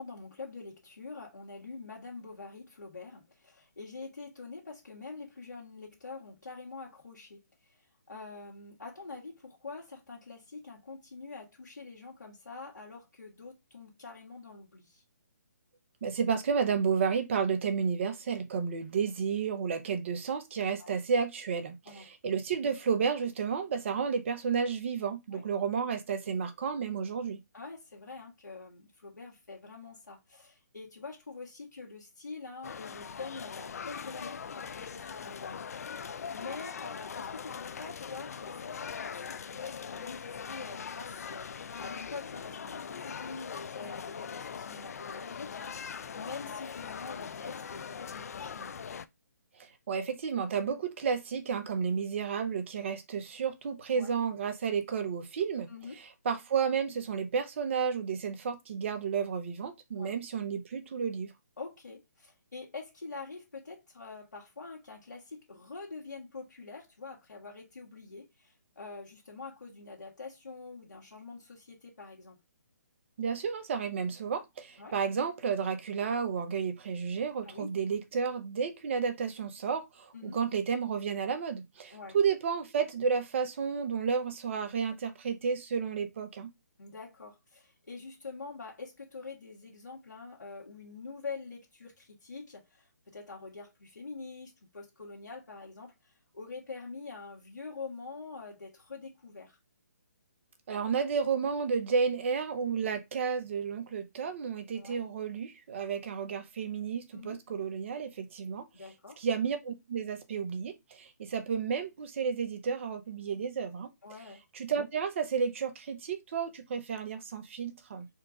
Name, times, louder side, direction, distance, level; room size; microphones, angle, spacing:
voice 1, 0.0-15.0 20.7-21.0 21.9-22.0 25.3-25.4 27.5-35.6 35.9-48.7 53.9-54.1 55.7-56.0 59.9-60.1 61.6-72.4 74.8-74.9 77.4-77.7 80.1-80.4 81.9-82.2 86.8-99.6 104.7-105.0 107.1-107.4 108.7-109.2 114.0-114.4, left 4 dB, 85° left, 1.6 m, -45 dB
voice 2, 16.0-27.4 49.6-61.3 73.2-86.5 100.7-108.7 109.2-113.9 114.5-118.1, right 6 dB, 45° right, 1.0 m, -32 dB
sound 1, 32.6-49.1, left 6 dB, 60° left, 0.4 m, -41 dB
4.4 x 2.5 x 4.8 m
hypercardioid pair, 155°, 9 cm